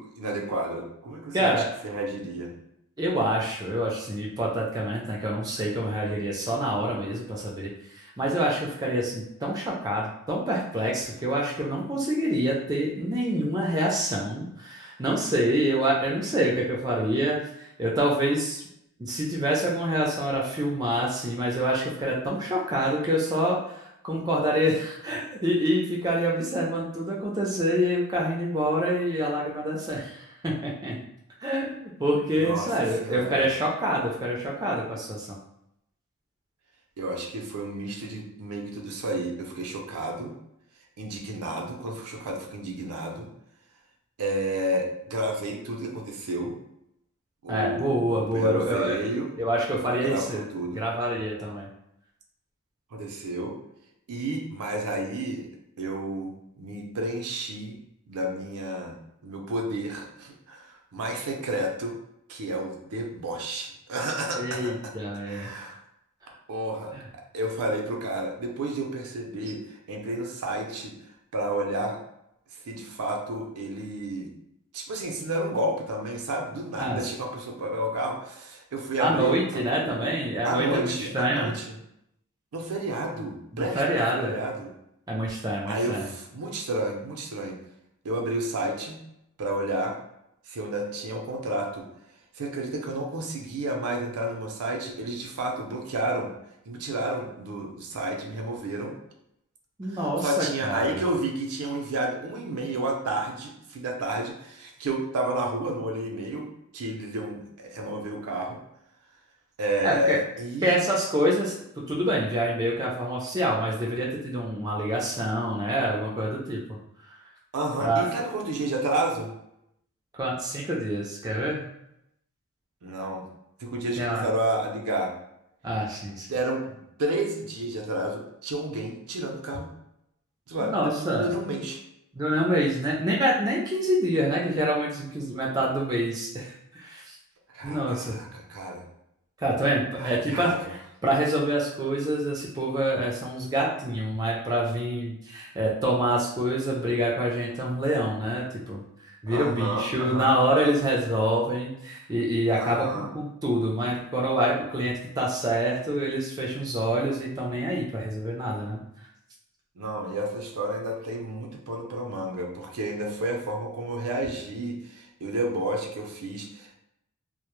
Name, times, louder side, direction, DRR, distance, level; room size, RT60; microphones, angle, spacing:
voice 1, 0.0-2.5 32.4-33.5 37.0-40.4 41.0-43.3 44.2-46.6 47.4-49.3 50.0-50.8 52.9-53.6 54.1-55.5 55.8-57.7 58.1-59.0 59.2-62.0 62.3-64.9 65.3-65.8 66.5-70.9 71.3-72.0 72.6-74.3 74.7-79.4 79.8-80.1 80.4-81.8 82.5-84.7 85.7-87.6 88.0-89.0 89.4-90.0 90.5-91.9 92.3-96.3 96.7-99.0 99.9-106.5 106.7-108.6 109.6-110.8 117.5-119.3 122.8-123.3 123.6-125.1 126.3-129.7 130.5-131.8 137.5-138.8 140.0-140.6 149.3-150.3 152.5-153.1 159.8-166.8, right 1 dB, 90° right, 1 dB, 0.5 m, -31 dB
voice 2, 1.3-1.7 3.0-18.6 19.0-31.0 31.4-35.4 47.5-49.0 49.4-50.4 50.7-51.7 64.4-65.7 66.9-67.0 76.8-77.0 79.0-81.5 83.5-84.3 85.1-86.1 99.8-101.0 109.8-110.2 110.6-116.6 117.8-118.1 120.2-121.7 124.0-124.2 125.6-126.3 130.6-131.3 132.1-137.2 137.6-138.2 139.4-140.5 141.0-148.8 149.2-158.8, right 1 dB, 15° right, -2 dB, 0.3 m, -26 dB
2.1 x 2.0 x 2.9 m, 0.78 s
head